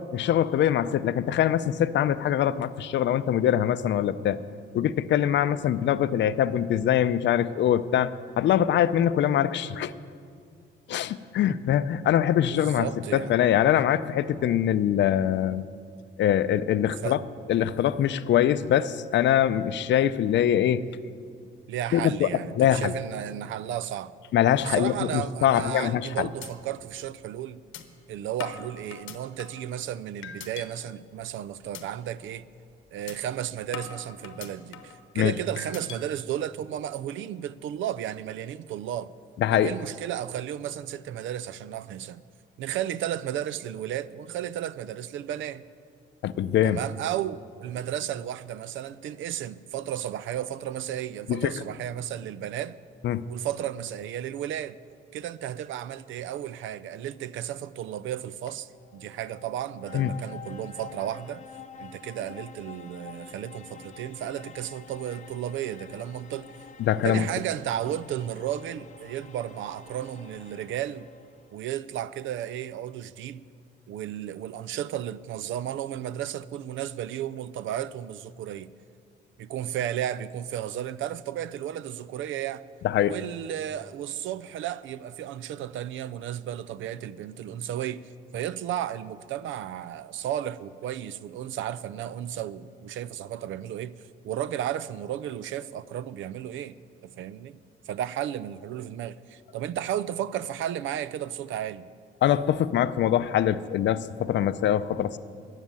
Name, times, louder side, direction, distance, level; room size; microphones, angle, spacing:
voice 1, 0.1-4.4 4.7-9.9 10.9-12.9 13.1-15.7 16.2-17.2 17.5-20.9 21.9-22.3 22.6-22.9 24.3-26.3 35.2-35.3 39.4-39.7 46.2-46.8 51.3-51.5 53.0-53.2 59.9-60.1 66.8-67.3 82.8-83.1 102.2-105.2, left 10 dB, 65° left, 0.5 m, -23 dB
voice 2, 12.5-13.3 14.3-14.6 17.0-17.2 21.7-24.1 24.6-27.6 28.1-32.5 32.9-39.1 39.5-42.2 42.6-45.6 46.6-52.8 53.3-54.8 55.1-61.4 61.8-66.5 67.0-71.1 71.5-73.4 73.9-78.7 79.4-82.6 83.0-94.0 94.2-96.7 97.0-97.6 97.9-101.8, right 11 dB, 75° right, 0.5 m, -33 dB
sound 1, 26.4-26.5 26.9-27.0 27.7-27.8 28.4-29.7 30.2-30.7 31.1-31.3 31.7-31.8 32.2-32.4 33.1-33.2 33.7-35.0 35.6-36.0, left 7 dB, 80° left, 1.0 m, -41 dB
sound 2, 58.7-71.5, left 6 dB, 35° left, 0.8 m, -47 dB
12.5 x 7.4 x 9.4 m
cardioid pair, 90°, 20 cm